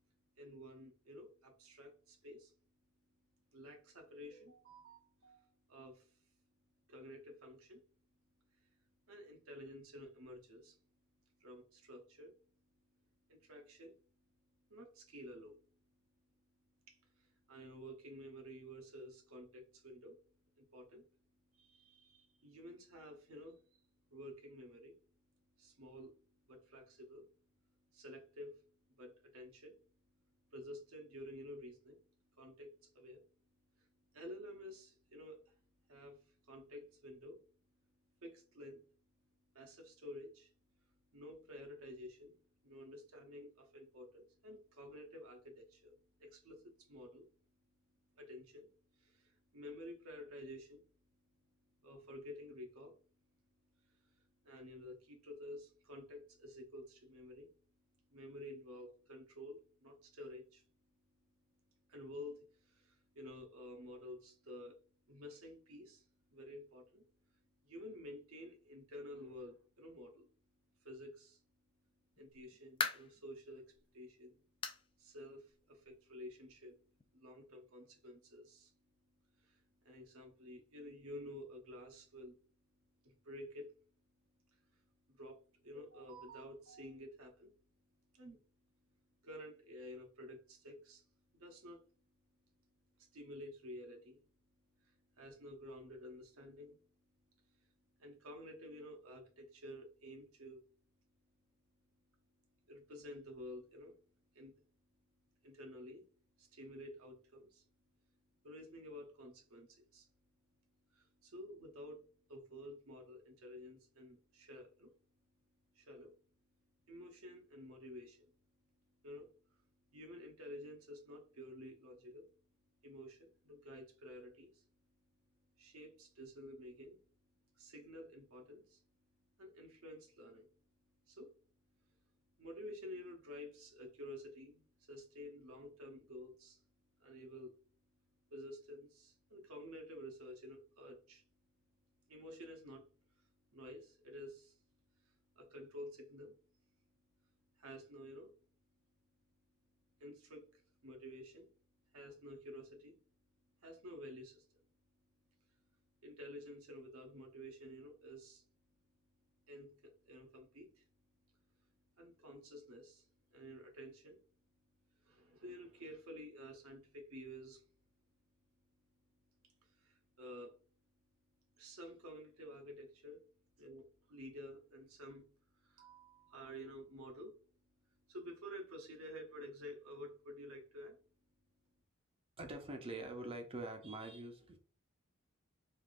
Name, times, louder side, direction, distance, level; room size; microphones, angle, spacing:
voice 1, 0.4-2.5 3.5-6.2 6.9-7.8 9.1-10.8 11.4-12.4 13.3-14.0 14.7-15.6 16.9-20.2 20.6-21.0 21.5-23.8 24.1-25.0 25.6-26.2 26.5-27.3 27.9-28.6 28.9-29.8 30.5-32.0 32.4-33.2 33.8-33.9 34.1-35.6 35.9-37.4 38.2-38.8 39.5-40.5 41.1-42.4 42.6-47.3 48.1-48.7 48.9-50.8 51.8-53.0 54.1-57.5 58.1-60.6 61.9-64.8 65.1-66.1 66.3-67.1 67.6-70.3 70.8-71.4 72.2-74.4 75.0-76.8 77.1-78.7 79.4-82.4 83.0-83.7 84.5-84.8 85.1-87.5 88.1-88.4 89.2-91.1 91.3-91.8 93.0-94.2 94.8-96.8 98.0-100.6 102.7-104.0 104.3-104.5 105.4-106.1 106.4-107.6 108.4-110.1 110.9-114.9 115.7-116.2 116.9-118.3 119.0-119.3 119.9-122.3 122.8-124.6 125.6-127.0 127.5-128.8 129.4-130.5 131.1-131.3 132.4-134.6 134.9-136.6 137.0-137.6 138.3-141.2 142.1-142.9 143.5-144.6 145.0-146.4 147.6-148.3 150.0-151.5 151.9-153.0 153.6-154.4 156.0-158.4 159.5-160.8 162.0-164.2 165.0-167.6 169.4-170.5 171.6-173.3 173.6-175.3 175.6-177.3 178.1-181.0, left 1 dB, 80° right, 0.8 m, -52 dB
Light switch being turned on and off, 72.2-73.2 73.7-73.8 74.6-74.9 75.2-75.3 75.8-75.9 77.0-77.1, left 4 dB, 25° left, 0.3 m, -40 dB
voice 2, 182.4-184.6, right 2 dB, 25° right, 0.6 m, -45 dB
3.4 x 2.5 x 2.4 m
head